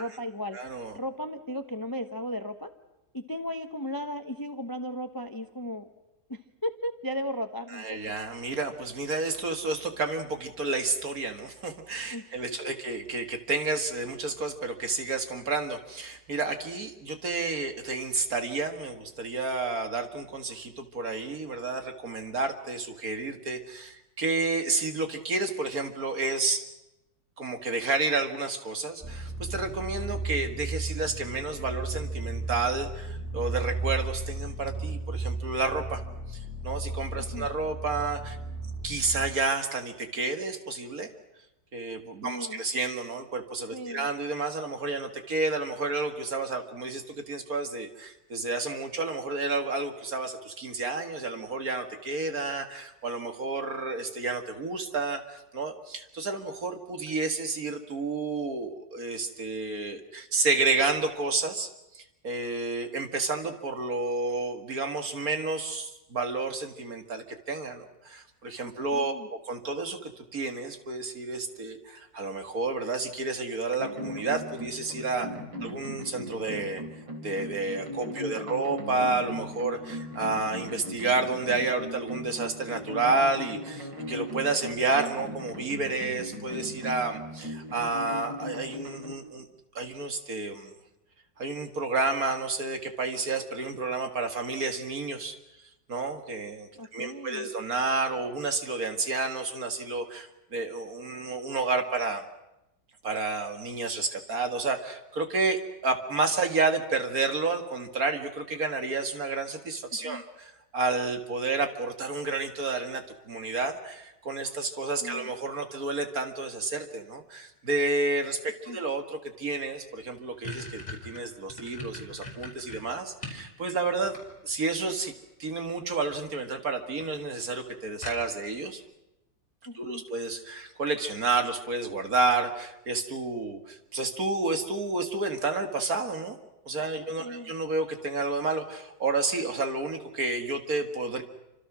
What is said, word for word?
Ropa igual. Claro. Ropa, me digo que no me deshago de ropa y tengo ahí acumulada y sigo comprando ropa y es como, ya debo rotar. Ah, ya, mira, pues mira, esto, esto, esto cambia un poquito la historia, ¿no? El hecho de que, que- que tengas eh, muchas cosas, pero que sigas comprando. Mira, aquí yo te, te instaría, me gustaría darte un consejito por ahí, ¿verdad? Recomendarte, sugerirte que si lo que quieres, por ejemplo, es como que dejar ir algunas cosas, pues te recomiendo que dejes ir las que menos valor sentimental o de recuerdos tengan para ti. Por ejemplo, la ropa, ¿no? Si compraste una ropa, quizá ya hasta ni te quede, es posible, que pues, vamos Ujú, creciendo, ¿no? El cuerpo se va sí, estirando y demás, a lo mejor ya no te queda, a lo mejor era algo que usabas, a- como dices tú que tienes cosas de, desde hace mucho, a lo mejor era algo, algo que usabas a tus quince años y a lo mejor ya no te queda, o a lo mejor este, ya no te gusta, ¿no? Entonces a lo mejor pudieses ir tú este, segregando cosas, eh, empezando por lo, digamos, menos valor sentimental que tenga, ¿no? Por ejemplo, ujú, con todo eso que tú tienes, puedes ir, este, a lo mejor, ¿verdad? Si quieres ayudar a la comunidad, pudieses ir a algún centro de, de, de acopio de ropa, a lo mejor a investigar dónde hay ahorita algún desastre natural y, y que lo puedas enviar, ¿no? Como víveres, puedes ir a, a- hay hay un, un- un- hay un, este, hay un programa, no sé de qué país seas, pero hay un programa para familias y niños, ¿no? Que, que ok, también puedes donar, o un asilo de ancianos, un asilo de un, un hogar para, para niñas rescatadas. O sea, creo que a- más allá de perderlo, al contrario, yo creo que ganarías una gran satisfacción ujú, al poder aportar un granito de arena a tu comunidad con estas cosas que a lo sí, mejor no te duele tanto deshacerte, ¿no? De respecto de ujú, lo otro que tienes, por ejemplo, lo que dices que, que tienes los libros y los apuntes y demás, pues la verdad, si eso sí tiene mucho valor sentimental para ti, no es necesario que te deshagas de ellos. Tú los ujú, puedes coleccionar, los puedes guardar, es tu, pues es tu, es tu, es tu ventana al pasado, ¿no? O sea, yo no, yo sí, no veo que tenga algo de malo. Ahora sí, o sea, lo único que yo te podría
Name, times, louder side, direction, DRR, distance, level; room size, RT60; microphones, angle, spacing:
voice 1, 0.0-0.6 0.9-2.7 3.1-5.9 6.3-8.1 12.1-12.7 37.3-37.5 42.2-42.6 43.7-44.1 68.9-69.3 75.6-75.7 78.0-78.5 79.8-79.9 96.8-97.5 110.0-110.2 115.0-115.3 118.7-118.8 129.7-130.0 137.2-137.5, equal, 15° left, 8 dB, 0.8 m, -36 dB
voice 2, 0.5-1.0 7.7-26.6 27.4-36.0 36.3-38.4 38.8-41.1 41.7-75.3 75.6-76.8 77.2-89.5 89.7-90.7 91.4-95.3 95.9-102.3 103.0-124.1 124.4-125.1 125.4-128.8 129.7-136.4 136.7-141.2, right 3 dB, 55° right, 6 dB, 2.4 m, -30 dB
sound 1, 29.0-39.3, right 2 dB, 10° right, 4.0 m, -35 dB
sound 2, 73.8-89.1, left 1 dB, 85° right, 4.1 m, -38 dB
sound 3, 120.0-123.5 123.8-124.7 125.8-126.2 126.6-126.7 127.0-127.1 127.4-127.5 128.0-128.6, left 2 dB, 40° left, 5.8 m, -40 dB
28.0 x 26.0 x 6.2 m, 0.92 s
omnidirectional pair, 1.9 m